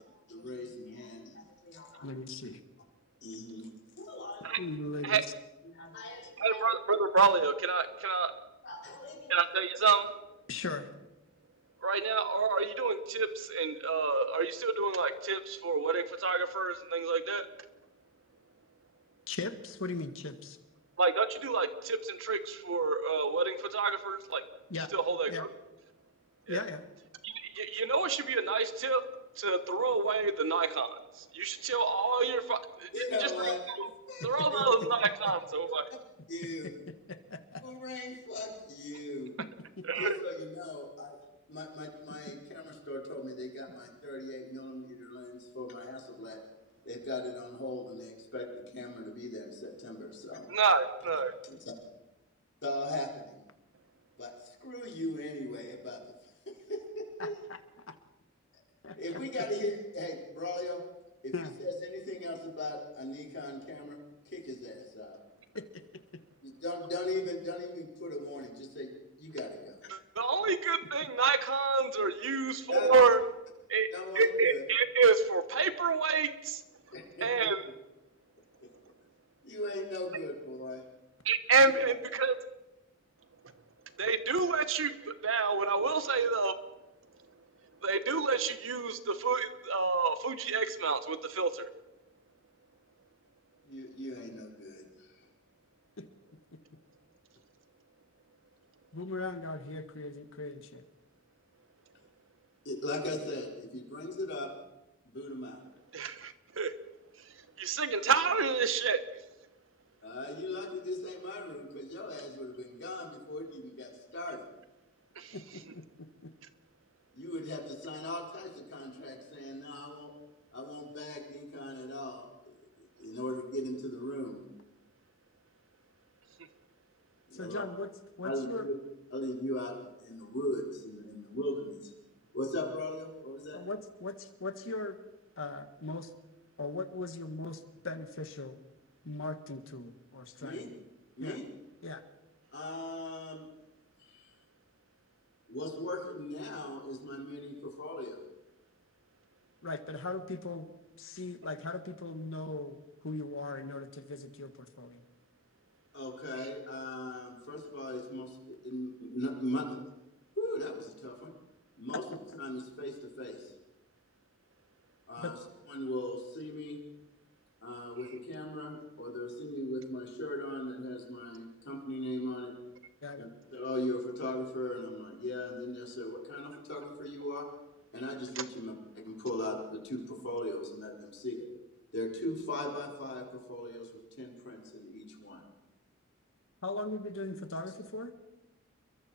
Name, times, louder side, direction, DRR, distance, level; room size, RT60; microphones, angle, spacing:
voice 1, 0.0-2.1 3.2-3.7 4.0-4.6 5.6-6.6 8.6-9.3 32.9-33.6 34.1-34.3 34.5-34.6 36.3-36.7 37.6-39.3 40.0-41.2 41.5-46.4 46.8-50.5 51.4-51.6 52.6-53.4 54.2-56.0 56.4-57.4 59.0-60.8 61.2-64.0 64.2-65.2 66.4-68.9 69.2-69.8 72.7-72.9 73.9-74.6 76.9-77.3 79.4-80.8 81.6-81.9 93.6-95.1 102.6-104.5 105.0-105.6 110.0-114.5 117.1-120.1 120.5-124.4 127.3-127.6 128.2-128.7 129.1-131.9 132.3-133.6 140.4-140.7 141.2-141.5 142.5-143.4 144.1-144.3 145.5-148.2 155.9-159.7 160.3-161.3 161.8-162.0 162.4-163.5 165.1-165.4 165.7-166.8 167.6-172.5 173.2-177.5 177.9-181.5 181.9-183.9 184.2-185.4, left 1 dB, 60° left, -1 dB, 5.1 m, -39 dB
voice 2, 2.0-2.6 4.6-5.3 10.5-10.9 19.3-20.6 24.7-24.9 25.3-25.5 26.5-26.8 34.2-34.3 36.9-37.6 39.4-39.5 39.8-39.9 57.2-57.6 57.9-58.0 58.8-59.2 61.3-61.5 65.5-65.6 96.0-96.1 96.5-96.6 98.9-100.8 115.3-116.3 127.3-127.9 128.2-128.7 133.5-135.0 135.4-136.1 136.6-138.6 139.0-140.6 141.2-141.4 141.8-142.0 149.6-150.7 151.0-152.8 153.0-155.0 165.2-165.3 173.0-173.3 186.6-188.1, left 3 dB, 85° left, 9 dB, 1.7 m, -39 dB
voice 3, 6.4-8.3 9.3-10.1 11.8-17.5 21.0-24.4 24.9-25.5 26.5-26.6 27.2-29.0 29.4-31.0 31.3-32.9 33.2-33.3 33.8-33.9 34.2-35.8 39.8-40.2 50.5-51.3 69.9-73.2 73.7-73.9 74.1-76.6 77.2-77.6 81.2-82.3 84.0-86.5 87.8-91.7 105.9-106.7 107.6-109.0 115.2-115.3, right 4 dB, 80° right, 11 dB, 1.4 m, -28 dB
29.0 x 22.5 x 4.5 m, 0.93 s
head